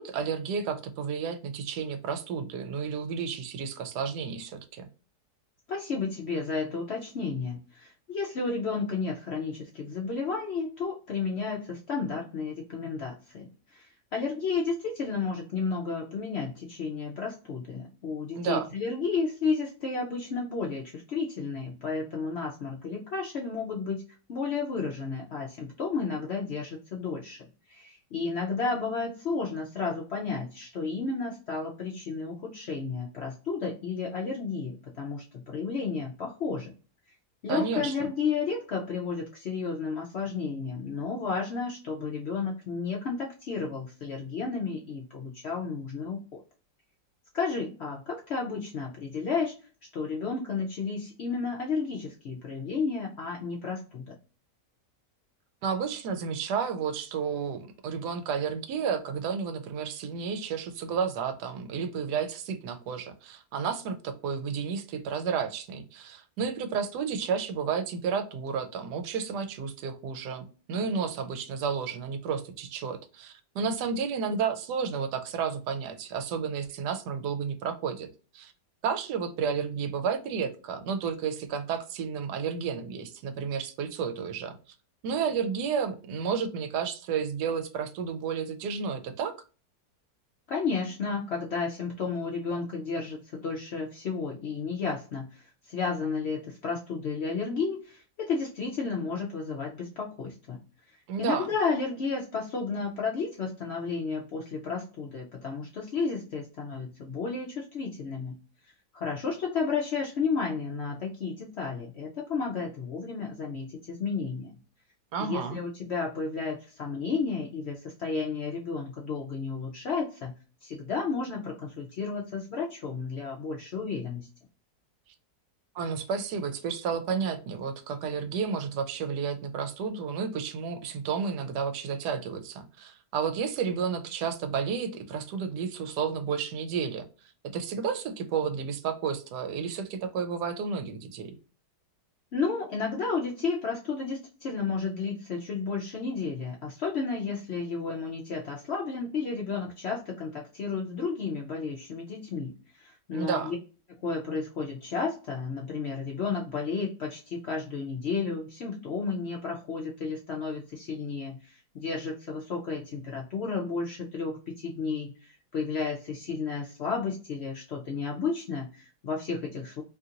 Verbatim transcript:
Аллергия как-то повлиять на течение простуды, ну или увеличить риск осложнений все-таки? Спасибо тебе за это уточнение. Если у ребенка нет хронических заболеваний, то применяются стандартные рекомендации. Аллергия действительно может немного поменять течение простуды. У детей с Да. аллергией слизистые обычно более чувствительные, поэтому насморк или кашель могут быть более выражены, а симптомы иногда держатся дольше. И иногда бывает сложно сразу понять, что именно стало причиной ухудшения– простуда или аллергия, потому что проявления похожи. Легкая Конечно. аллергия редко приводит к серьезным осложнениям, но важно, чтобы ребенок не контактировал с аллергенами и получал нужный уход. Скажи, а как ты обычно определяешь, что у ребенка начались именно аллергические проявления, а не простуда? Но обычно замечаю вот, что у ребенка аллергия, когда у него, например, сильнее чешутся глаза там, или появляется сыпь на коже, а насморк такой водянистый и прозрачный. Ну и при простуде чаще бывает температура, там, общее самочувствие хуже. Ну и нос обычно заложен, а не просто течет. Но на самом деле иногда сложно вот так сразу понять, особенно если насморк долго не проходит. Кашель вот при аллергии бывает редко, но только если контакт с сильным аллергеном есть, например, с пыльцой той же. Ну и аллергия может, мне кажется, сделать простуду более затяжной. Это так? Конечно, когда симптомы у ребенка держатся дольше всего и неясно, связано ли это с простудой или аллергией, это действительно может вызывать беспокойство. Да, Иногда аллергия способна продлить восстановление после простуды, потому что слизистые становятся более чувствительными. Хорошо, что ты обращаешь внимание на такие детали. Это помогает вовремя заметить изменения. Если ага. у тебя появляются сомнения или состояние ребенка долго не улучшается, всегда можно проконсультироваться с врачом для большей уверенности. Ой, ну спасибо, теперь стало понятнее, вот как аллергия может вообще влиять на простуду, ну и почему симптомы иногда вообще затягиваются. А вот если ребенок часто болеет и простуда длится условно больше недели, это всегда все-таки повод для беспокойства или все-таки такое бывает у многих детей? Ну, иногда у детей простуда действительно может длиться чуть больше недели, особенно если его иммунитет ослаблен или ребенок часто контактирует с другими болеющими детьми. Но Да. если такое происходит часто, например, ребенок болеет почти каждую неделю, симптомы не проходят или становятся сильнее, держится высокая температура больше трех-пяти дней, появляется сильная слабость или что-то необычное, во всех этих случаях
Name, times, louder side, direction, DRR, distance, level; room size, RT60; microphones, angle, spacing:
voice 1, 0.0-4.9 18.4-18.7 37.5-37.9 55.6-78.1 78.3-78.5 78.8-84.7 85.0-89.4 101.1-101.5 115.1-115.6 125.7-137.1 137.5-141.3 153.1-153.5, right 6 dB, 75° right, 9 dB, 1.1 m, -31 dB
voice 2, 5.7-24.0 24.3-36.7 37.4-46.4 47.3-49.5 49.9-54.2 90.5-100.6 101.2-108.4 108.6-114.5 115.2-120.3 120.6-124.3 142.3-153.6 154.0-169.8, left 4 dB, 90° left, 0 dB, 0.5 m, -32 dB
2.9 x 2.5 x 2.7 m, 0.35 s
omnidirectional pair, 1.8 m